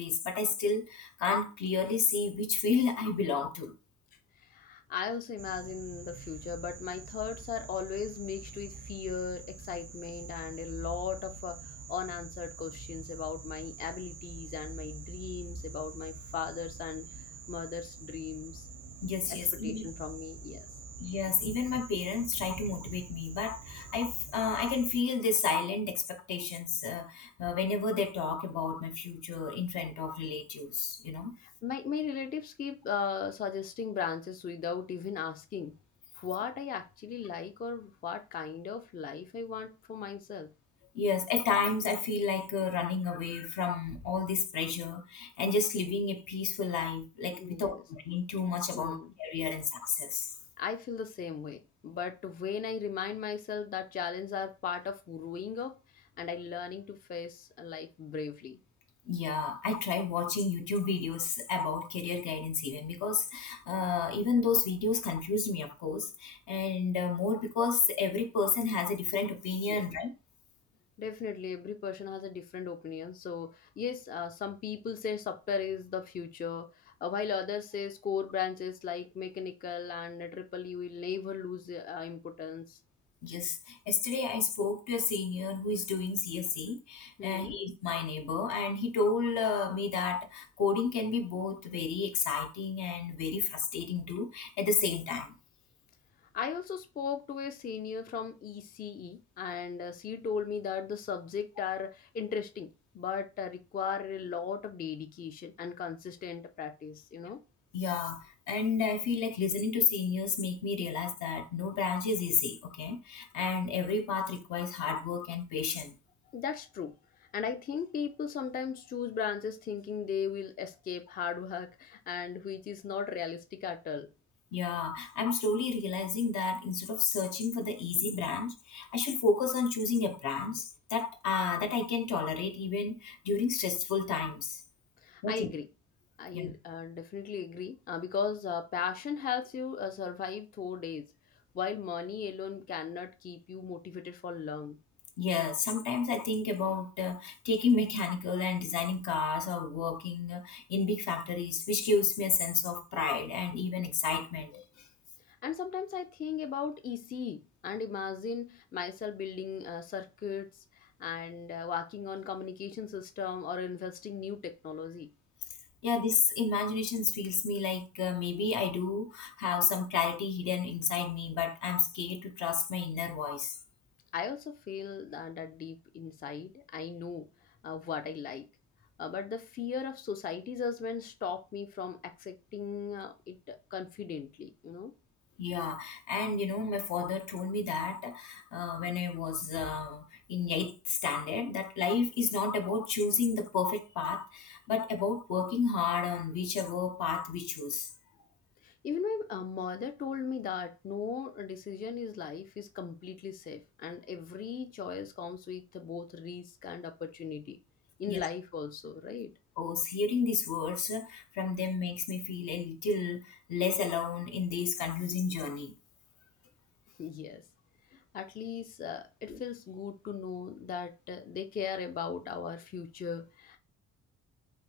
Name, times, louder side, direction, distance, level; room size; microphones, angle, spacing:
voice 1, 0.0-3.7 19.0-19.9 21.0-31.3 40.9-50.3 59.1-70.1 83.2-95.3 107.7-116.0 124.5-134.6 135.2-135.5 136.3-136.5 145.2-154.6 165.8-173.5 185.4-197.9 208.1-208.2 209.6-215.7 219.3-219.4, left 5 dB, 75° left, 0.8 m, -31 dB
voice 2, 4.5-17.1 17.5-18.7 19.3-19.4 19.6-20.7 31.4-35.8 36.2-40.5 47.4-47.8 48.7-49.1 50.6-58.6 69.7-69.9 71.0-82.8 87.2-87.5 96.3-107.4 116.3-117.0 117.3-124.1 135.0-135.7 136.2-141.1 141.5-144.8 155.3-160.5 160.8-165.1 174.1-177.3 177.6-178.5 179.0-184.9 198.6-207.6 208.0-209.3 217.0-217.4 218.1-223.6, left 7 dB, 30° left, 0.4 m, -37 dB
sound 1, 5.4-25.0, right 4 dB, 90° right, 0.7 m, -46 dB
3.3 x 2.5 x 2.8 m
cardioid pair, 90°, 30 cm